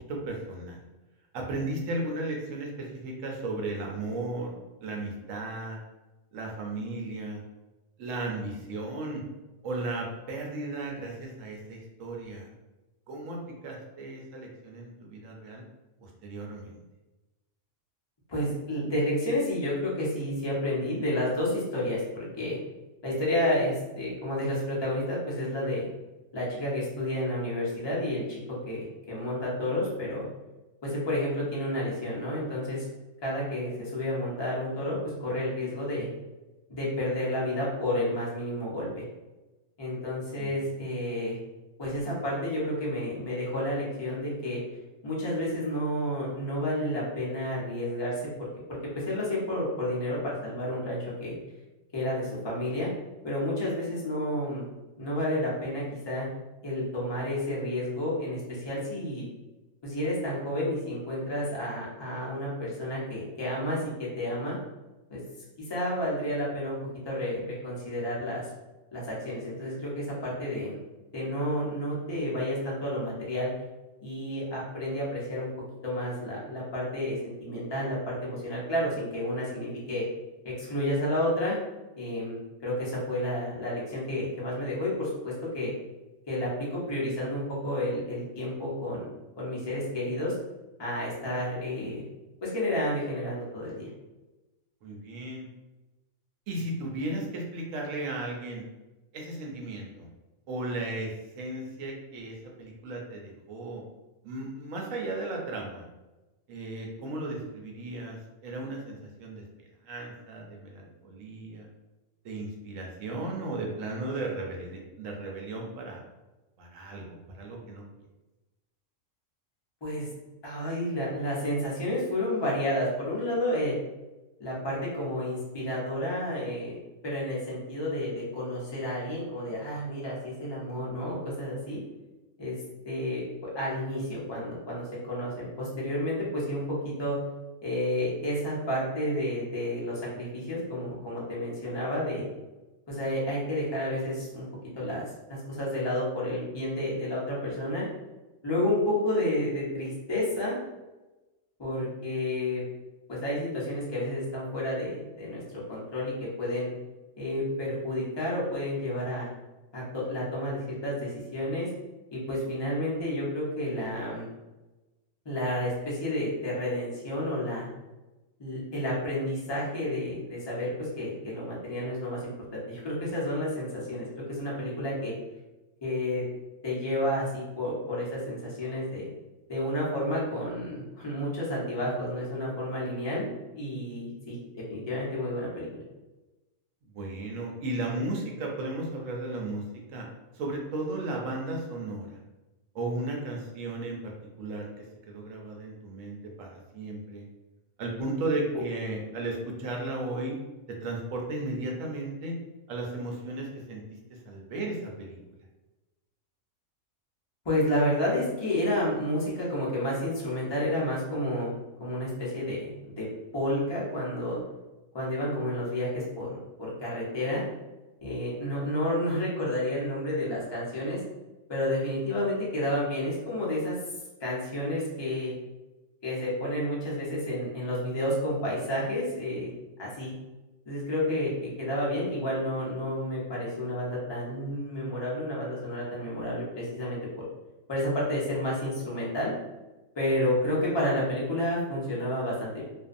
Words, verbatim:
Personal. ¿Aprendiste alguna lección específica sobre el amor, la amistad, la familia, la ambición o la pérdida gracias a esta historia? ¿Cómo aplicaste esa lección en tu vida real posteriormente? Pues, l de lecciones sí, yo creo que sí, sí aprendí de las dos historias, porque la historia, este, como de los protagonistas, pues, es la de la chica que estudia en la universidad y el chico que que monta toros, pero, pues, él, por ejemplo, tiene una lesión, ¿no? Entonces, cada que se sube a montar un toro, pues, corre el riesgo de de perder la vida por el más mínimo golpe. Entonces, eh, pues, esa parte yo creo que me me dejó la lección de que muchas veces no no vale la pena arriesgarse porque porque, pues, él lo hacía por por dinero para salvar un rancho que que era de su familia, pero muchas veces no no vale la pena quizá el tomar ese riesgo, en especial si, pues, si eres tan joven y si encuentras a a una persona que que amas y que te ama, pues, quizá valdría la pena un poquito re reconsiderar las las acciones. Entonces, creo que esa parte de de no no te vayas tanto a lo material y aprende a apreciar un poquito más la la parte sentimental, la parte emocional, claro, sin que una signifique que excluyas a la otra, em, creo que esa fue la la lección que que más me dejó y, por supuesto, que que la aplico priorizando un poco el el tiempo con con mis seres queridos a estar, eh, pues, generando y generando todo el día. Muy bien. Y si tuvieras que explicarle a alguien ese sentimiento o la esencia que esa película te dejó, m más allá de la trama, eh, ¿cómo lo describirías? ¿Era una sensación de esperanza, de melancolía, de inspiración o de plano de rebelde de rebelión para para algo para algo que no quieres? Pues, ay, la las sensaciones fueron variadas. Por un lado, eh, la parte como inspiradora, eh, pero en el sentido de de conocer a alguien, como de: "Ah, mira, así es el amor", ¿no? Cosas así, este, pue al inicio, cuando cuando se conocen. Posteriormente, pues sí, un poquito, eh, esa parte de de los sacrificios, como como te mencionaba, de, pues, hay hay que dejar a veces un poquito las las cosas de lado por el bien de de la otra persona. Luego un poco de de tristeza, porque, pues, hay situaciones que a veces están fuera de de nuestro control y que pueden, eh, perjudicar o pueden llevar a a to la toma de ciertas decisiones. Y, pues, finalmente, yo creo que la la especie de de redención o la l el aprendizaje de de saber, pues, que que lo material no es lo más importante. Yo creo que esas son las sensaciones. Creo que es una película que que te lleva así por por esas sensaciones de de una forma con con muchos altibajos, no es una forma lineal y sí, definitivamente muy buena película. Bueno, y la música, podemos hablar de la música, sobre todo la banda sonora, o una canción en particular que se quedó grabada en tu mente para siempre, al punto de que al escucharla hoy te transporta inmediatamente a las emociones que sentiste al ver esa película. Pues, la verdad es que era música como que más instrumental, era más como como una especie de de polka cuando cuando iban como en los viajes por por carretera, eh, no no no recordaría el nombre de las canciones, pero definitivamente quedaban bien. Es como de esas canciones que que se ponen muchas veces en en los videos con paisajes, eh, así. Entonces, creo que que quedaba bien. Igual no no me pareció una banda tan memorable, una banda sonora tan memorable, precisamente por por esa parte de ser más instrumental, pero creo que para la película funcionaba bastante bien.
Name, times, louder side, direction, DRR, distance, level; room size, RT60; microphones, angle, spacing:
voice 1, 0.1-0.8 1.3-4.5 4.8-5.8 6.3-7.4 8.0-9.2 9.6-12.5 13.1-15.6 16.0-16.8 40.4-40.5 94.8-95.5 96.5-98.6 99.1-100.1 100.5-103.8 104.2-105.8 106.5-108.2 108.4-109.4 109.8-111.7 112.2-116.0 116.6-117.8 186.9-189.6 189.9-190.1 190.3-192.2 192.7-194.1 194.4-194.7 195.1-197.3 197.8-200.4 200.8-202.4 202.7-204.0 204.3-205.2, right 2 dB, 75° right, 0 dB, 0.9 m, -35 dB
voice 2, 18.3-22.6 23.0-25.9 26.3-28.4 28.7-30.3 30.8-32.9 33.2-36.1 36.7-39.0 39.8-41.4 41.8-44.6 45.0-51.3 51.9-52.9 53.2-54.6 55.0-56.3 56.6-59.2 59.8-64.6 65.1-65.2 65.6-66.8 67.0-68.5 68.9-70.8 71.1-73.5 74.0-75.5 75.8-80.0 80.4-81.6 82.0-85.7 86.3-89.1 89.4-90.4 90.8-92.0 92.4-93.9 119.8-120.1 120.4-123.8 124.4-126.7 127.0-131.8 132.4-132.6 132.8-137.2 137.6-142.3 142.9-144.5 144.8-145.0 145.3-147.9 148.4-150.5 151.6-152.6 153.1-156.7 157.2-159.3 159.7-161.7 162.1-164.2 165.3-167.7 168.4-175.1 175.8-176.2 176.6-179.1 179.5-185.8 207.4-211.5 211.8-213.1 213.3-214.4 214.9-217.4 218.0-221.0 221.5-223.8 224.2-225.3 226.0-229.5 229.8-230.1 230.7-237.0 237.7-239.3 240.0-242.6, left 1 dB, 35° left, -5 dB, 0.4 m, -30 dB
2.5 x 2.1 x 2.4 m, 1.1 s
omnidirectional pair, 1.4 m